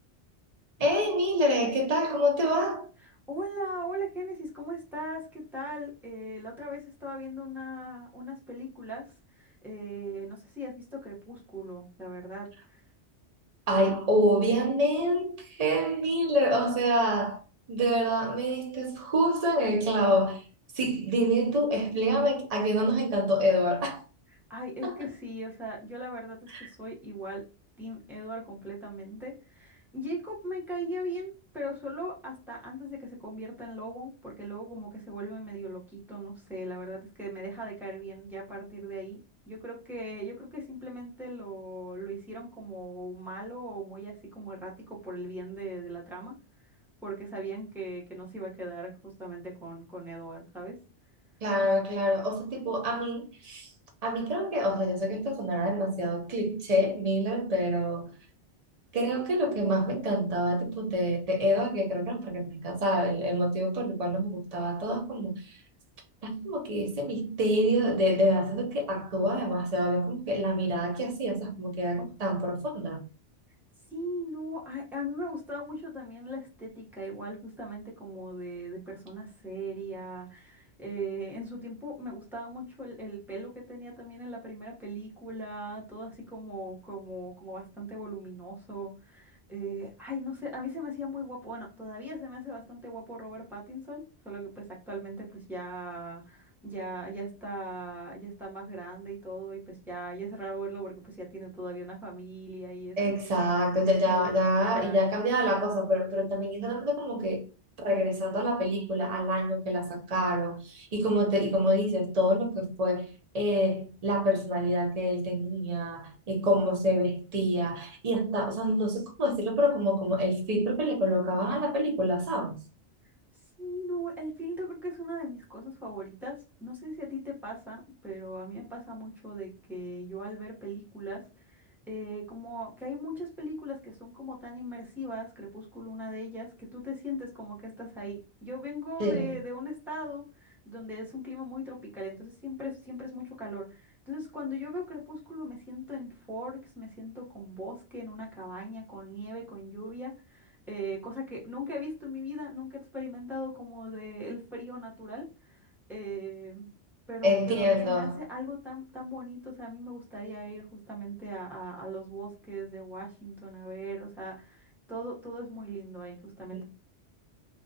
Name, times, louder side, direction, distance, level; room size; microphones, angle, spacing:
voice 1, 0.8-2.9 13.7-17.4 17.7-20.4 20.7-24.0 24.8-24.9 26.5-26.6 51.4-53.7 54.0-58.1 58.9-65.6 66.2-73.1 103.0-107.5 107.8-113.1 113.3-122.6 139.0-139.4 157.2-158.2 166.5-166.6, equal, 45° right, 0.5 m, -27 dB
voice 2, 3.3-9.0 9.3-12.8 24.5-27.4 27.8-39.2 39.5-46.3 47.0-50.8 73.9-103.0 104.1-105.0 123.6-155.6 155.9-156.7 157.1-166.6, equal, ahead, 0.6 m, -39 dB
2.3 x 2.2 x 2.6 m
omnidirectional pair, 1.2 m